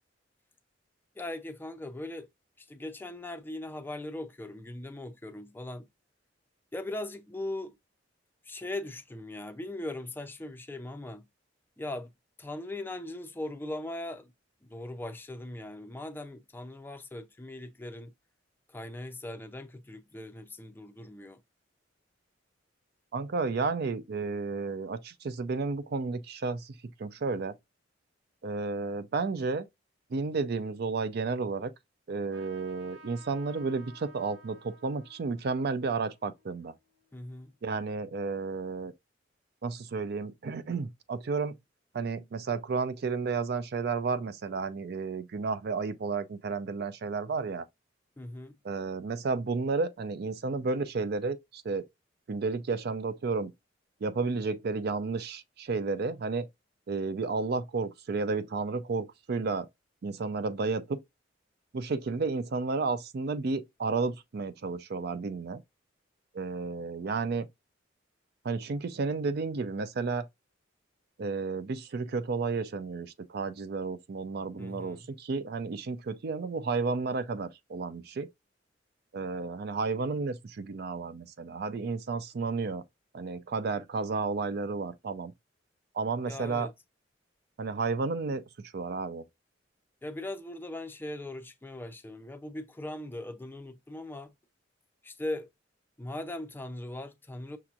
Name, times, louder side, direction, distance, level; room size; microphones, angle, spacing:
voice 1, 1.2-2.3 2.6-5.9 6.7-7.8 8.4-11.3 11.8-12.1 12.4-14.3 14.6-18.1 18.7-21.4 37.1-37.5 48.2-48.5 74.6-75.0 86.2-86.7 90.0-94.3 95.0-95.5 96.0-97.6, left 1 dB, 10° left, 0.4 m, -39 dB
voice 2, 23.1-27.5 28.4-29.7 30.1-31.7 32.1-36.7 37.6-38.9 39.6-41.5 41.9-47.7 48.6-51.8 52.3-53.5 54.0-56.5 56.9-59.7 60.0-61.0 61.7-65.6 66.3-67.5 68.4-70.2 71.2-78.3 79.1-82.8 83.1-85.3 85.9-86.7 87.6-88.4 88.7-89.2, right 4 dB, 55° right, 0.4 m, -32 dB
Trumpet, 32.3-37.3, right 2 dB, 75° right, 0.8 m, -55 dB
5.9 x 2.9 x 2.4 m
head